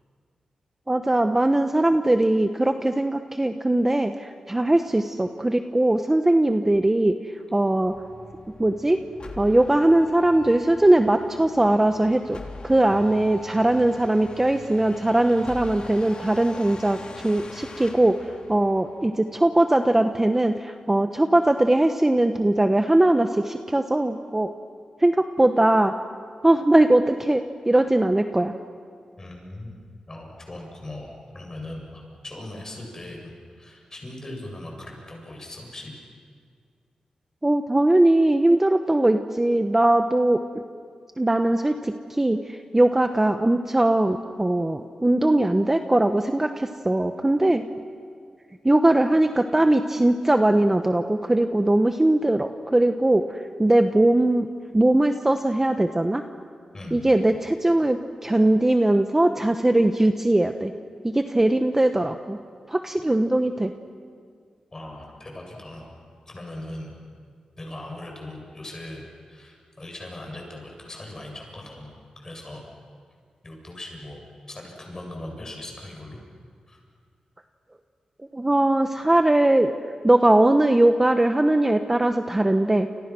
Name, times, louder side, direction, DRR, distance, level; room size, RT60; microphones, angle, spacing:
voice 1, 0.9-7.1 7.5-7.9 8.6-9.0 9.4-12.4 12.6-24.5 25.0-25.9 26.4-28.5 37.4-40.4 41.2-47.6 48.6-54.5 54.7-56.2 56.9-60.7 61.0-62.4 62.7-63.7 78.3-79.7 80.0-82.9, right 1 dB, 15° right, 7 dB, 1.0 m, -20 dB
sound 1, 7.8-19.3, left 2 dB, 50° left, 3.1 m, -42 dB
voice 2, 29.2-35.9 56.7-57.0 64.7-65.9 66.3-66.9 67.6-72.7 73.4-74.2 74.5-76.2 76.7-76.8, left 1 dB, 25° left, 0 dB, 7.9 m, -39 dB
29.5 x 28.5 x 6.2 m, 2.1 s
wide cardioid pair, 100°, 2 cm